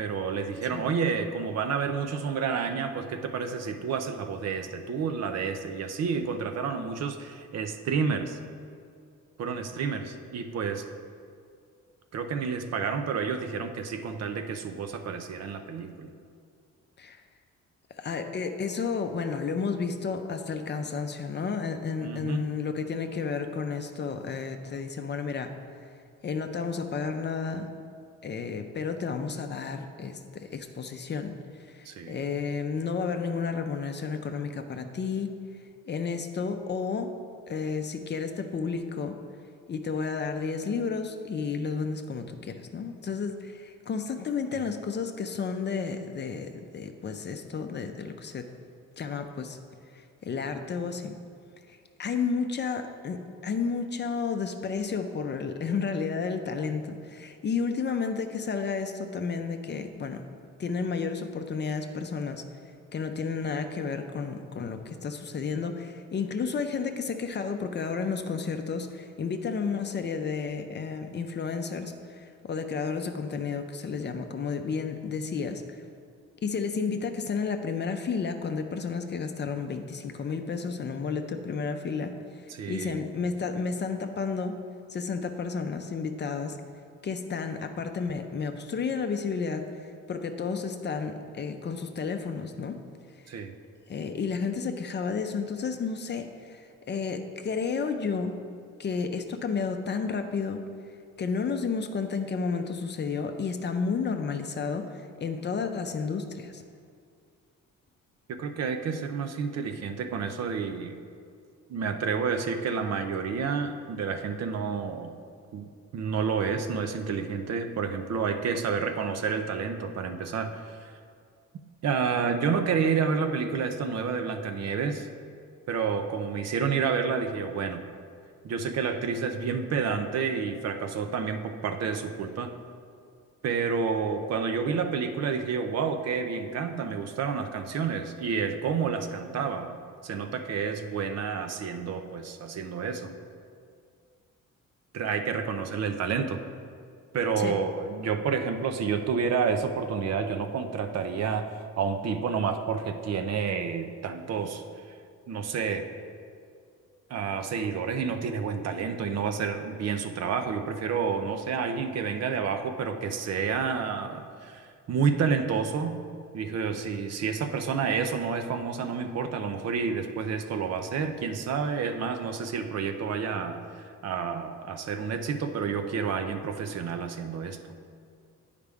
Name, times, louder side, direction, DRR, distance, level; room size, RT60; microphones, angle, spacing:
voice 1, 0.0-8.4 9.4-10.8 12.1-16.1 22.0-22.5 31.9-32.2 82.5-83.0 93.3-93.5 108.3-111.0 111.7-115.1 115.5-121.0 121.8-125.1 125.7-127.8 128.4-132.5 133.4-139.7 140.0-143.1 144.9-146.5 147.1-151.5 151.8-154.6 155.3-155.9 157.1-166.0 166.3-177.6, right 6 dB, 60° right, 7 dB, 0.6 m, -29 dB
voice 2, 18.0-25.6 26.2-27.7 28.2-35.3 35.9-37.1 37.5-39.2 39.7-48.5 49.0-49.6 49.9-51.2 51.7-60.3 60.6-62.4 62.9-75.8 76.4-84.6 84.9-86.6 87.0-92.8 93.9-98.4 98.8-100.6 101.2-106.6 147.4-147.5, left 5 dB, 35° left, 7 dB, 0.5 m, -32 dB
9.4 x 5.0 x 3.5 m, 2.2 s
cardioid pair, 90°, 30 cm